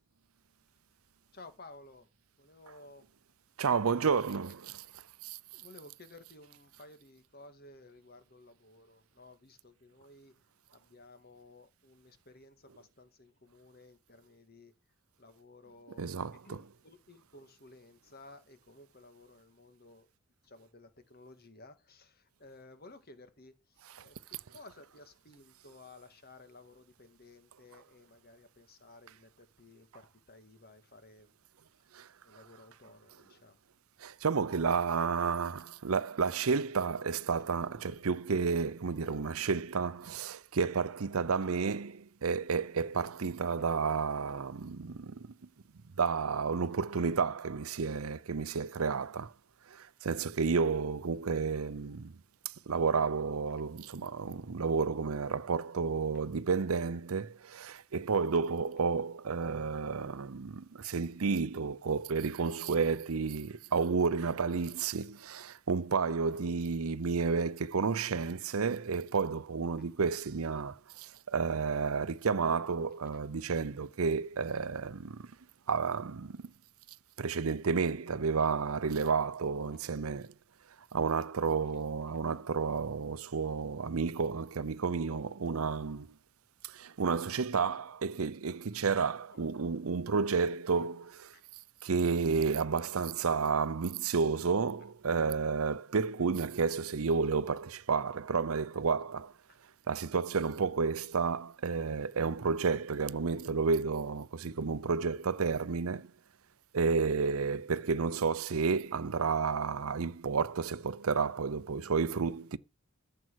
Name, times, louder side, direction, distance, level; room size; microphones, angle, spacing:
voice 1, 1.3-2.1 2.4-3.1 3.8-4.3 5.5-10.4 10.7-14.7 15.2-20.1 20.4-31.3 32.2-33.6 78.4-78.5 79.0-79.1 81.7-81.8 89.3-89.5 98.0-98.1, left 2 dB, 45° left, 2.1 m, -56 dB
voice 2, 3.6-4.8 5.2-5.4 16.0-16.6 31.9-32.1 34.0-45.3 46.0-49.3 49.7-52.1 52.7-75.3 75.7-76.5 77.2-80.3 80.9-86.1 86.6-91.3 91.8-99.3 99.9-106.1 106.7-112.6, right 5 dB, 90° right, 0.7 m, -31 dB
13.5 x 7.7 x 6.3 m
head